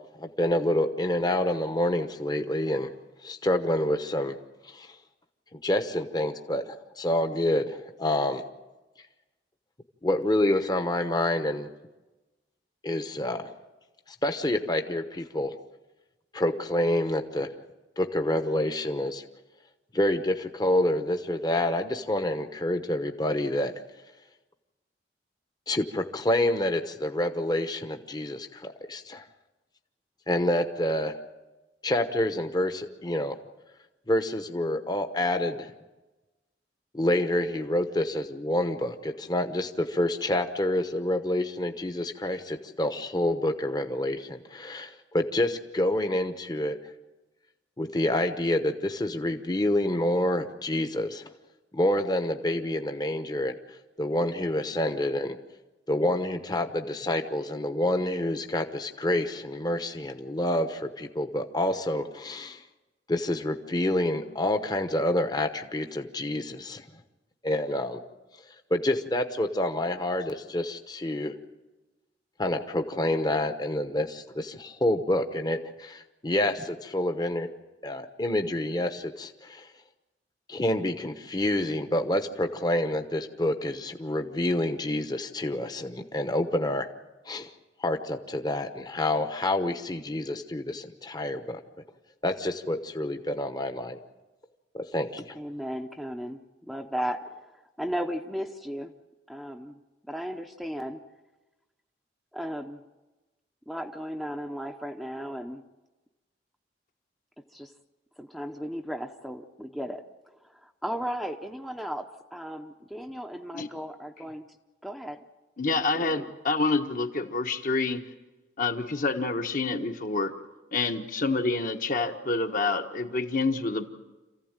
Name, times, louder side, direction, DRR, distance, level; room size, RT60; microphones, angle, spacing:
voice 1, 0.2-2.9 3.2-4.4 4.6-5.0 5.5-8.4 10.0-11.7 12.8-13.5 14.2-15.5 16.3-17.5 18.0-19.2 19.9-23.7 25.7-29.3 30.3-31.2 31.8-33.4 34.1-35.7 36.9-46.8 47.8-51.2 51.7-53.6 54.0-55.4 55.9-62.6 63.1-66.8 67.4-68.0 68.7-71.3 72.4-77.5 77.8-79.7 80.5-86.9 87.3-87.5 87.8-91.6 92.2-94.0 94.7-95.4, left 1 dB, 25° left, 7 dB, 1.0 m, -28 dB
voice 2, 95.3-96.4 96.7-97.5 97.8-98.9 99.3-99.8 100.1-101.0 102.3-102.8 103.7-105.6 107.5-107.7 108.2-110.0 110.4-114.4 114.8-115.2 115.7-116.3, equal, ahead, 3 dB, 0.8 m, -35 dB
voice 3, 115.6-118.0 118.6-120.3 120.7-123.9, left 3 dB, 50° left, 5 dB, 1.4 m, -27 dB
27.5 x 15.0 x 9.0 m, 1.2 s
head